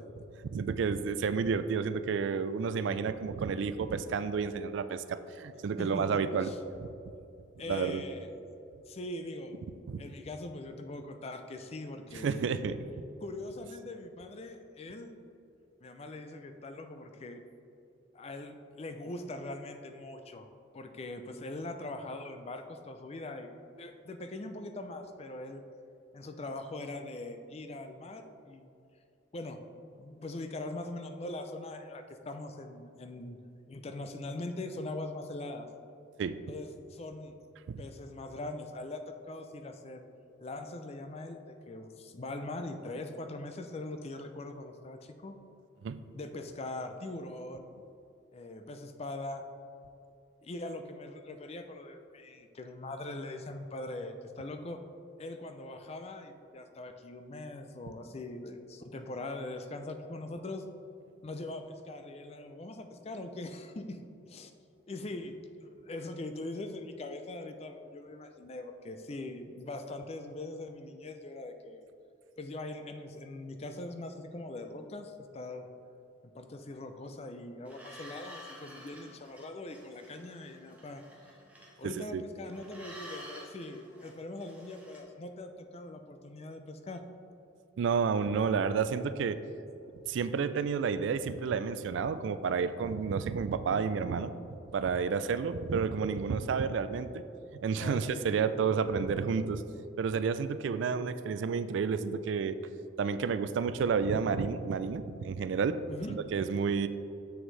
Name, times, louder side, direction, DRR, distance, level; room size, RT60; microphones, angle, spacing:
voice 1, 0.5-6.5 6.8-6.9 7.7-8.0 9.9-10.0 12.2-12.8 36.2-36.4 37.7-37.8 45.8-46.1 81.8-82.2 87.8-89.4 90.1-94.3 94.7-97.2 97.5-99.6 100.0-102.6 103.0-105.8 106.3-106.9, right 5 dB, 70° right, 12 dB, 0.3 m, -30 dB
voice 2, 5.8-6.6 7.6-8.3 8.9-9.6 10.0-12.4 13.2-15.1 15.8-17.4 18.1-23.5 23.8-25.6 26.1-28.7 29.3-29.6 30.0-33.4 33.7-35.7 36.5-37.4 37.8-40.1 40.4-45.4 46.1-47.7 48.3-49.4 50.4-54.8 55.2-60.6 61.2-64.0 64.3-64.5 64.9-71.8 72.4-75.7 76.2-81.0 81.8-87.1 97.7-98.3 105.9-106.2, left 2 dB, 30° left, 7 dB, 0.4 m, -42 dB
sound 1, 77.7-82.2 82.5-85.0, equal, 10° right, 1.0 m, -50 dB
7.1 x 6.1 x 3.2 m, 2.6 s
head